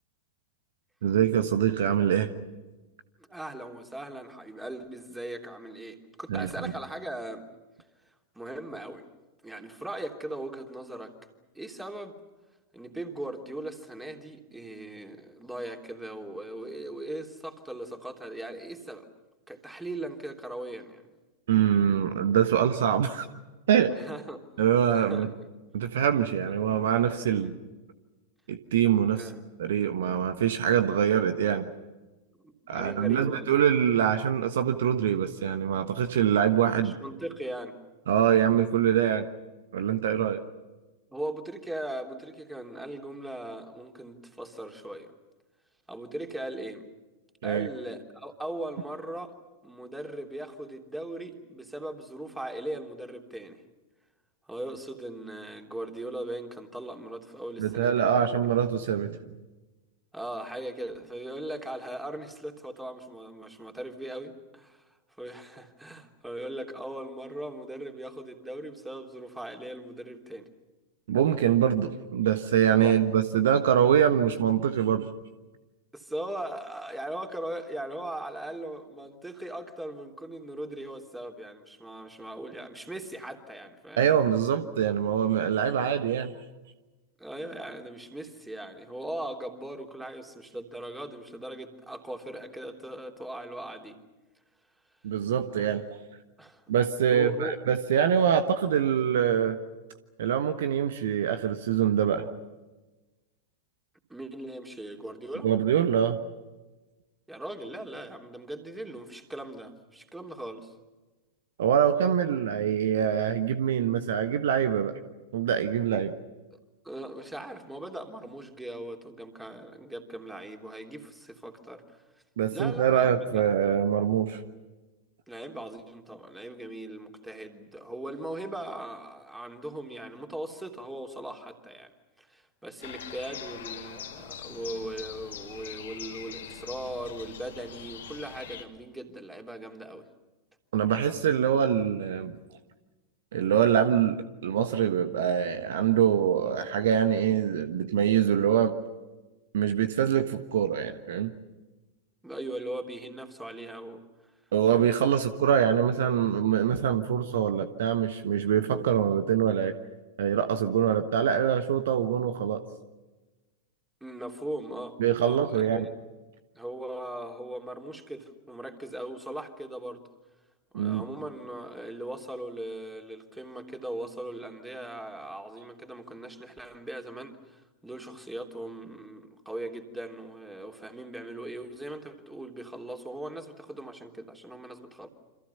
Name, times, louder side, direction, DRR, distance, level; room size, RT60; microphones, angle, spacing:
voice 1, 1.0-2.3 6.3-6.7 21.5-23.3 23.7-23.9 24.6-25.3 25.7-27.5 28.5-29.2 29.6-31.7 32.7-36.9 38.1-39.3 39.7-40.4 47.4-47.7 57.6-59.2 71.1-75.1 84.0-86.3 95.0-95.8 96.7-99.6 100.2-102.3 105.4-106.2 111.6-114.9 115.3-116.1 122.4-124.4 140.7-142.3 143.3-144.2 144.4-148.8 149.5-151.3 154.5-159.7 160.2-162.6 165.0-165.9 170.7-171.1, right 9 dB, 60° right, 10 dB, 1.3 m, -24 dB
voice 2, 3.2-7.5 8.3-9.1 9.4-11.1 11.5-12.2 12.7-19.1 19.5-21.0 23.9-24.5 24.9-25.3 27.2-27.5 29.1-29.4 32.4-33.5 36.8-37.8 41.1-45.1 45.9-46.9 47.4-49.4 49.6-53.6 54.5-58.4 60.1-64.9 65.2-70.5 72.8-73.0 75.9-84.0 87.2-94.0 96.4-96.6 97.1-97.6 104.1-105.5 107.3-110.7 116.5-116.6 116.8-122.0 122.5-123.5 125.3-140.1 152.2-154.0 164.0-165.9 166.5-170.0 170.7-185.1, right 1 dB, 5° right, 4 dB, 3.3 m, -39 dB
sound 1, 132.8-138.6, left 8 dB, 65° left, 2.4 m, -42 dB
29.0 x 26.5 x 5.7 m, 1.2 s
figure-of-eight pair, 90°, 0 cm